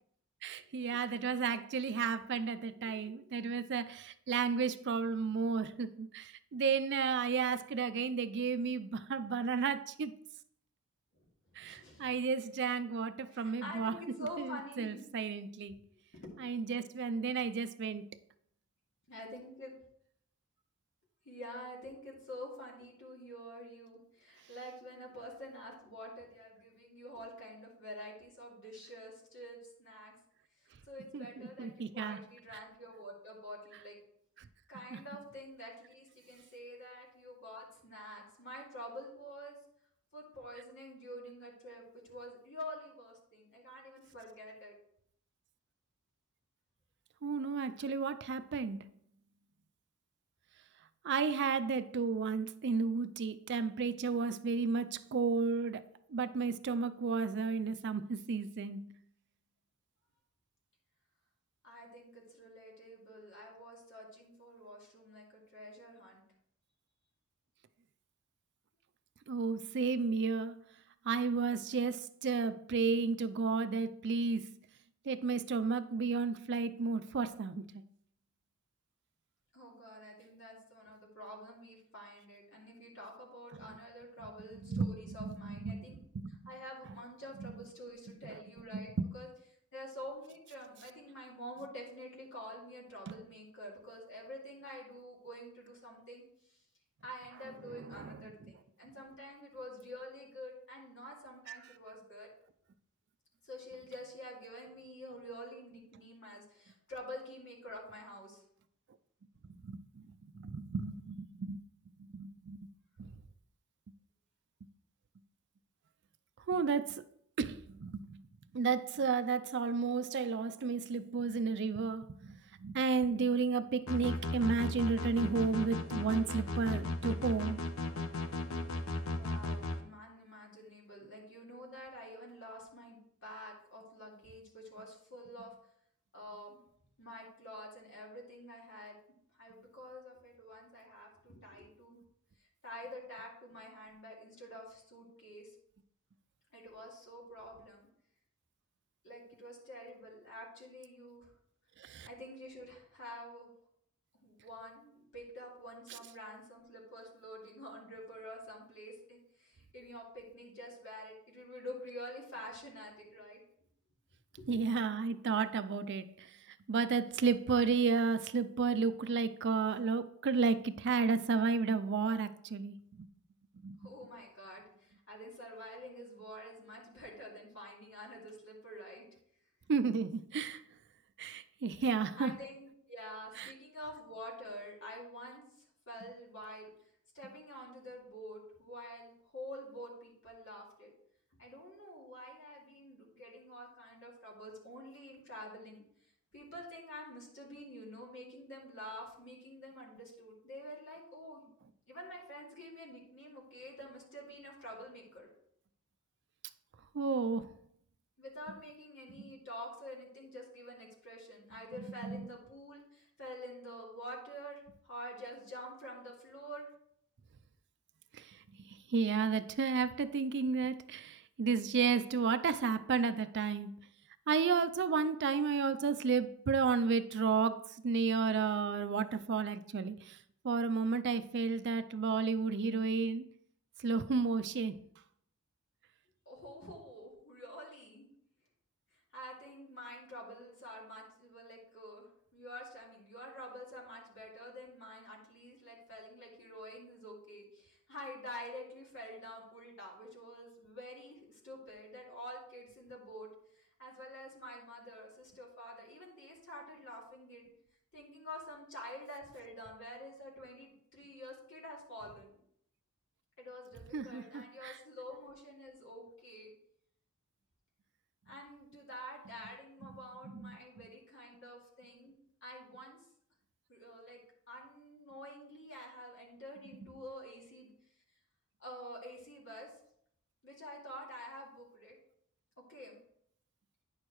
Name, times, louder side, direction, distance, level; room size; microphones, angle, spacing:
voice 1, 0.4-10.1 11.6-13.9 14.4-15.8 16.4-18.1 31.1-32.2 32.5-32.6 34.4-34.5 34.9-35.0 47.2-48.9 51.0-59.0 69.3-70.6 71.0-74.6 75.1-77.8 84.6-86.4 87.4-87.5 88.2-88.4 88.7-89.1 93.1-93.2 97.7-98.2 101.5-101.6 109.6-111.6 112.0-112.6 113.0-113.1 116.5-117.1 117.4-118.3 118.5-127.6 151.8-152.1 155.9-156.0 164.5-173.1 173.6-173.8 179.7-180.6 181.2-182.3 183.4-183.5 206.9-207.5 209.1-209.2 211.8-212.2 218.1-218.4 218.7-223.9 224.3-230.2 230.4-233.3 233.8-234.8 263.9-264.8 270.2-270.5, right 5 dB, 55° right, 0.4 m, -33 dB
voice 2, 2.8-3.3 11.1-11.3 11.6-12.1 13.3-15.0 15.7-15.8 16.1-16.4 19.1-19.7 21.2-30.1 30.6-34.0 34.7-39.6 40.1-44.7 61.6-66.2 79.5-86.0 86.5-89.3 89.7-96.6 97.0-102.3 103.4-108.4 129.0-135.5 136.1-136.6 137.0-139.0 139.3-142.0 142.6-145.5 146.5-147.9 149.0-151.3 152.0-153.5 154.2-163.4 164.3-164.6 173.8-179.1 182.2-185.4 185.9-186.7 187.1-190.9 191.4-195.8 196.3-201.4 201.9-205.3 208.2-216.7 236.3-238.1 238.9-257.5 257.9-262.4 263.4-266.5 268.3-273.0 273.7-274.2 274.5-277.7 278.6-279.7 280.4-282.0 282.7-283.0, equal, 65° left, 2.4 m, -48 dB
sound 1, 123.9-129.8, left 2 dB, 80° left, 0.8 m, -36 dB
9.5 x 6.5 x 3.1 m
head